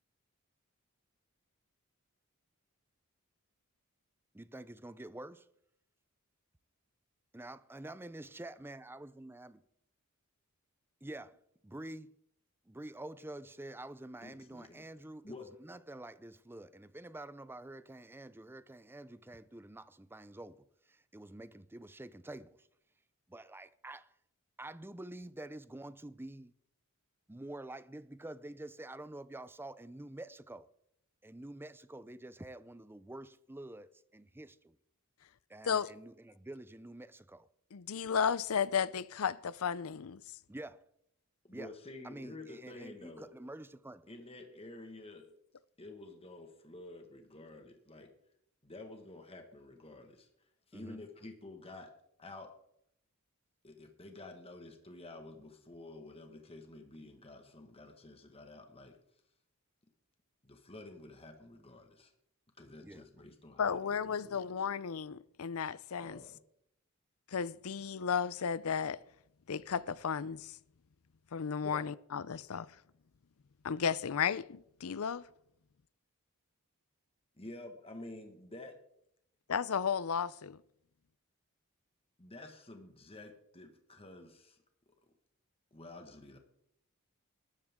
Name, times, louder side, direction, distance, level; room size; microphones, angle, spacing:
voice 1, 4.3-5.5 7.3-9.6 11.0-12.1 12.7-22.7 23.3-24.2 24.6-26.5 27.3-30.7 31.2-34.8 35.5-37.5 40.5-40.8 41.5-41.7 42.0-44.1 50.7-51.0 62.8-63.0, right 1 dB, 10° right, 0.5 m, -48 dB
voice 2, 14.2-14.9 15.2-15.5 41.4-43.3 44.1-45.3 45.8-48.1 48.6-50.3 50.7-51.9 52.2-52.5 53.6-59.0 60.4-62.1 62.6-64.6 66.0-66.4 71.6-71.9 77.4-78.8 82.2-84.6 84.9-85.0 85.7-86.4, left 2 dB, 25° left, 1.6 m, -50 dB
voice 3, 37.7-40.2 63.6-66.2 67.3-69.0 69.5-70.6 71.3-72.8 73.6-75.3 79.5-80.6, left 7 dB, 70° left, 0.5 m, -34 dB
19.5 x 13.0 x 3.7 m
head